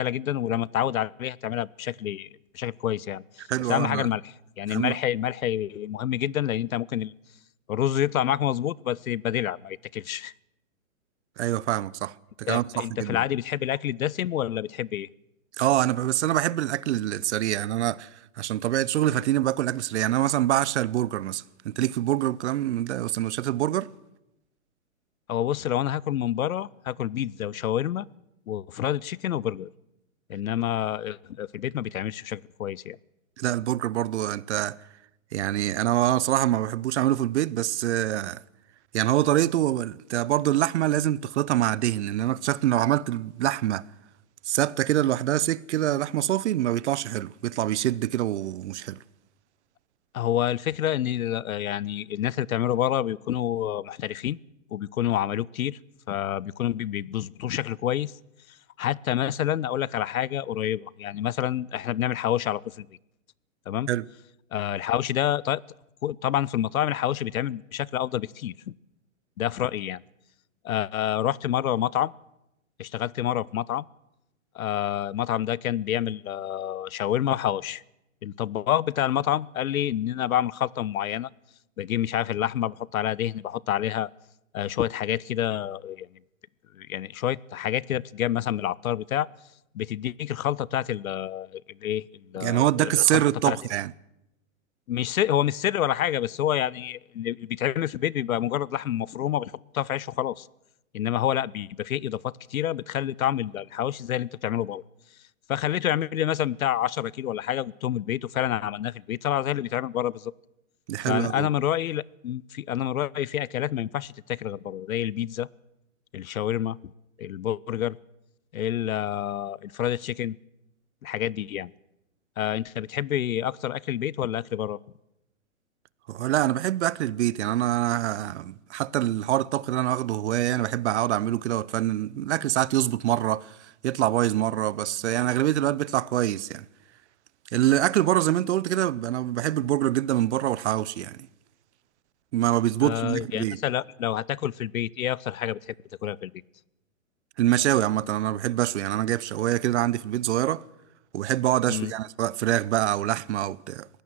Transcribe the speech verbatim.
سهلة جدًا، ولمّا تتعوّد عليها تعملها بشكل بشكل كويس يعني. حلو بس أهم أوي حاجة الملح، يعني أهم الملح الملح مهم جدًا، لإن أنت ممكن ال الرز يطلع معاك مضبوط بس يبقى دلع ما يتاكلش. أيوه فاهمك صح، أنت أنت كلامك صح أنت في جدًا. العادي بتحب الأكل الدسم والّا بتحب إيه؟ آه، أنا ب بس أنا باحب الأكل ال السريع، يعني أنا عشان طبيعة شغلي فتلاقيني باكل أكل سريع، يعني أنا مثلًا باعشق البرجر مثلًا، أنت ليك في البرجر والكلام من ده وسندوتشات البرجر؟ هو بُص، لو أنا هاكل من برّه، هاكل بيتزا وشاورما وfried chicken وبرجر، إنما في البيت ما بيتعملش بشكل كويس يعني. لأ البرجر برضه أنت يعني أنا أنا بصراحة ما باحبوش أعمله في البيت، بس آه، يعني هو طريقته أنت برضه اللحمة لازم تخلطها مع دهن، لأن أنا اكتشفت إن لو عملت اللحمة ثابتة كده لوحدها سِك كده لحمة صافي ما بيطلعش حلو، بيطلع بيشد كده ومش حلو. هو الفكرة إن ال يعني الناس اللي بتعمله برّه بيكونوا محترفين، وبيكونوا عملوه كتير، فبيكونوا بي بي بيضبطوه بشكل كويس. حتى مثلًا أقول لك على حاجة قريبة، يعني مثلًا إحنا بنعمل حواوشي على طول في البيت، تمام؟ حلو. آآ الحواوشي ده ط ط طبعًا في المطاعم الحواوشي بيتعمل بشكل أفضل بكتير، ده في رأيي يعني. آآ رُحت مرّة مطعم، اشتغلت مرّة في مطعم، آآ المطعم ده كان بيعمل آه، شاورما وحواوشي. الطباخ بتاع المطعم قال لي إن أنا باعمل خلطة معيّنة، باجيب مش عارف اللحمة باحط عليها دهن، باحط عليها آآ شوية حاجات كده، يعني يعني شوية حاجات كده بتتجاب مثلًا من العطار بتاع، بتدّيك الخلطة بتاعة ال الإيه، ال يعني هو اداك ال السر الخلطة بتاعة الطبخ يعني. مش سر، هو مش سر ولا حاجة، بس هو يعني اللي بيتعمل في البيت بيبقى مجرد لحمة مفرومة بتحطها في عيش وخلاص، إنما هو لأ، بيبقى فيه إضافات كتيرة بتخلّي طعم ال الحواوشي زي اللي أنت بتعمله برّه. فخلّيته يعمل لي مثلًا بتاع عشرة كيلو والّا حاجة، وجبتهم البيت وفعلًا عملناه في البيت، طلع زي اللي بيتعمل برّه بالضبط. دي حلوة فأنا أوي. أنا من رأيي لأ، في أنا من رأيي في أكلات ما ينفعش تتاكل غير برّه، زي البيتزا، الشاورما، البرجر، ال الفرايد تشيكن، الحاجات دي يعني. آآ أنت بتحبي أكتر أكل البيت والّا أكل برّه؟ هو لا انا بحب اكل البيت، يعني انا حتى الحوار الطبخ اللي انا واخده هوايه، يعني بحب اقعد اعمله كده واتفنن الاكل، ساعات يظبط مره يطلع بايظ مره، بس يعني اغلبيه الوقت بيطلع كويس يعني. الاكل بره زي ما انت قلت كده، انا بحب البرجر جدا من بره والحواوشي يعني ما ما بيظبطش معايا آآ في يعني مثلًا البيت. لو لو هتاكل في البيت، إيه أكتر حاجة بتحب تاكلها في البيت؟ المشاوي عامه انا بحب اشوي، يعني انا جايب شوايه كده عندي في البيت صغيره، وبحب اقعد اشوي إمم. يعني سواء فراخ بقى او لحمه او بتاع.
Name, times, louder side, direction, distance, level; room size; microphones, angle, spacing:
voice 1, 0.0-2.3 2.5-3.2 3.6-7.1 7.7-10.3 12.5-15.1 25.3-28.1 28.5-29.7 30.3-33.0 50.1-54.4 54.7-55.8 56.1-58.1 58.8-62.9 63.7-63.9 64.5-65.6 66.0-68.7 69.4-70.0 70.6-72.1 72.8-73.8 74.5-77.8 78.2-81.3 81.8-84.1 84.5-86.1 86.7-89.3 89.7-93.6 94.9-100.5 100.9-104.8 105.5-110.3 111.0-115.5 116.1-116.9 117.2-118.0 118.5-120.4 121.0-121.7 122.4-124.8 142.8-145.7 146.0-146.3 151.7-151.9, left 11 dB, 90° left, 0.7 m, -28 dB
voice 2, 3.5-4.1 4.7-5.0 11.4-13.2 15.6-18.1 18.4-23.9 33.4-34.8 35.3-38.4 38.9-43.8 44.5-49.0 63.9-64.0 92.4-93.9 110.9-111.5 126.1-133.5 133.8-136.6 137.5-141.2 142.3-143.6 147.4-150.6 151.1-153.9, right 13 dB, 55° right, 0.7 m, -25 dB
21.0 x 17.0 x 7.6 m
hypercardioid pair, 140°, 40 cm